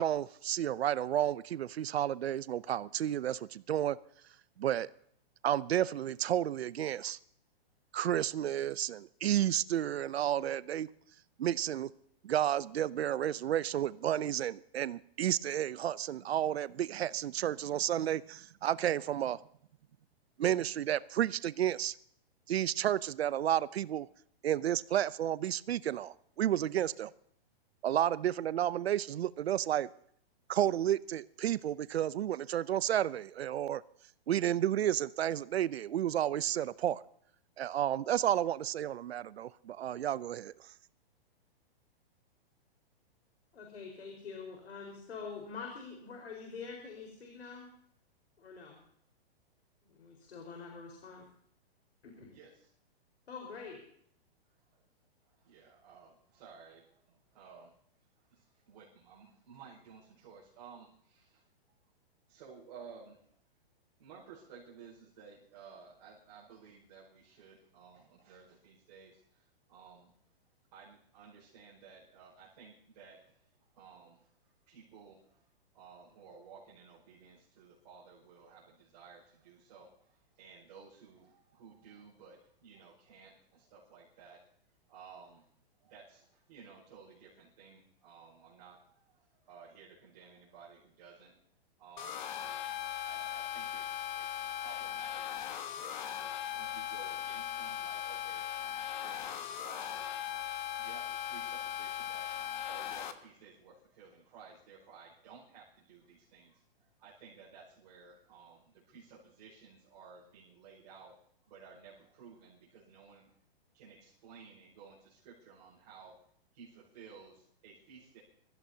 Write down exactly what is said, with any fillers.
don't see a right or wrong with keeping feast holidays. More power to you. That's what you're doing. But I'm definitely totally against Christmas and Easter and all that. They mixing God's death, burial, and resurrection with bunnies and, and Easter egg hunts and all that, big hats in churches on Sunday. I came from a ministry that preached against these churches that a lot of people in this platform be speaking on. We was against them. A lot of different denominations looked at us like code-elected people because we went to church on Saturday, or we didn't do this and things that they did. We was always set apart. And, um, that's all I want to say on the matter, though. But uh, y'all go ahead. Okay, thank you. Um, so, Maki, where, are you there? Can you speak now? Or no? We still don't have a response? Yes. Oh, great. Yeah, uh, sorry. Uh, with my mic doing some chores. Um, so, um, my perspective is, is that uh, I, I believe that we should um, observe the feast days. Um, I understand that, uh, I think that um, people uh, who are walking in obedience to the Father will have a desire to do so. And those who, who do but, you know, can't and stuff like that, um, that's, you know, a totally different thing. Um, I'm not uh, here to condemn anybody who doesn't. Um, I, I think it's, it's problematic when you go against them, like, okay, you have to preach a position that, oh, yeah, the feast days were fulfilled in Christ, therefore I don't have to do these things. I think that that's where um, the presuppositions are being laid out but are never proven, because no one can explain and go into scripture on how he fulfills a feast day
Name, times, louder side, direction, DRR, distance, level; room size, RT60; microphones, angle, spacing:
voice 1, 0.0-4.0 4.6-4.9 5.4-7.2 7.9-10.9 11.4-11.9 12.2-19.4 20.4-22.0 22.5-24.1 24.4-27.1 27.8-29.9 30.5-33.8 34.3-37.0 37.6-40.5, right 11 dB, 80° right, 18 dB, 0.7 m, -31 dB
voice 2, 43.5-47.7 48.4-48.8 49.8-51.3 52.2-52.3 53.3-53.8, left 5 dB, 90° left, 1 dB, 4.7 m, -45 dB
voice 3, 52.3-52.7 54.7-54.8 55.3-57.7 58.3-61.4 62.3-63.2 64.0-70.1 70.7-73.3 73.8-74.3 74.7-75.4 75.7-84.5 84.9-85.5 85.8-91.3 91.8-92.3 93.0-98.5 98.9-100.4 100.8-102.3 102.7-106.6 107.0-111.2 111.5-113.3 113.7-116.2 116.5-118.2, right 6 dB, 40° right, -6 dB, 5.4 m, -55 dB
sound 1, 92.0-103.1, left 11 dB, 45° left, 1.3 m, -39 dB
25.0 x 15.0 x 2.8 m, 0.66 s
hypercardioid pair, 170°, 31 cm